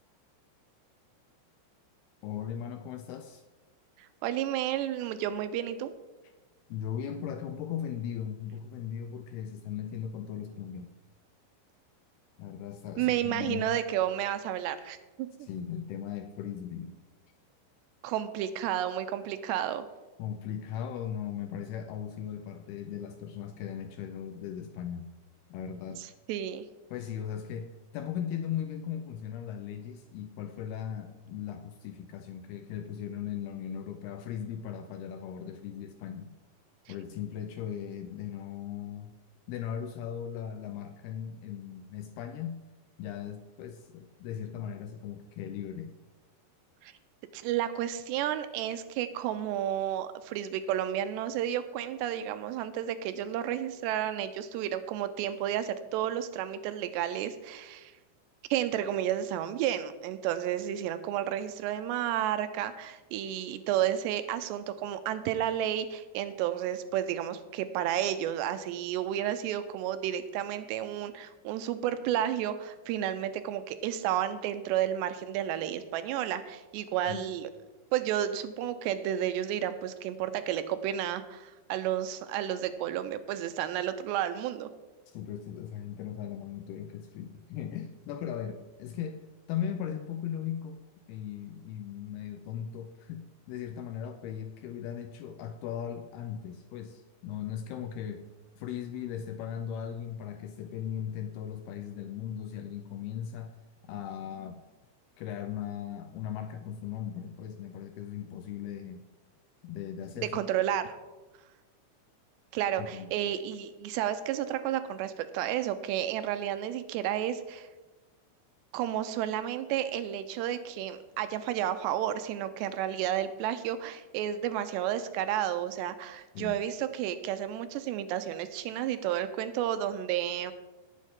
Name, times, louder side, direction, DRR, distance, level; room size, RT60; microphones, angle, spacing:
voice 1, 2.2-3.4 6.7-10.9 12.4-13.8 15.4-17.0 20.2-25.1 25.5-26.1 26.9-36.3 36.9-39.1 39.5-42.7 43.0-46.0 77.1-77.3 85.1-90.8 91.1-98.3 98.6-103.5 103.9-104.6 105.2-109.0 109.6-110.4 112.8-113.1 126.3-126.6, left 9 dB, 80° left, 7 dB, 2.3 m, -38 dB
voice 2, 4.2-5.9 13.0-15.3 18.0-19.9 26.3-26.7 46.8-46.9 47.3-57.9 58.5-77.5 77.9-84.7 110.3-111.0 112.5-117.7 118.7-130.5, right 11 dB, 80° right, 10 dB, 2.7 m, -31 dB
18.0 x 7.5 x 3.6 m, 1.2 s
omnidirectional pair, 5.1 m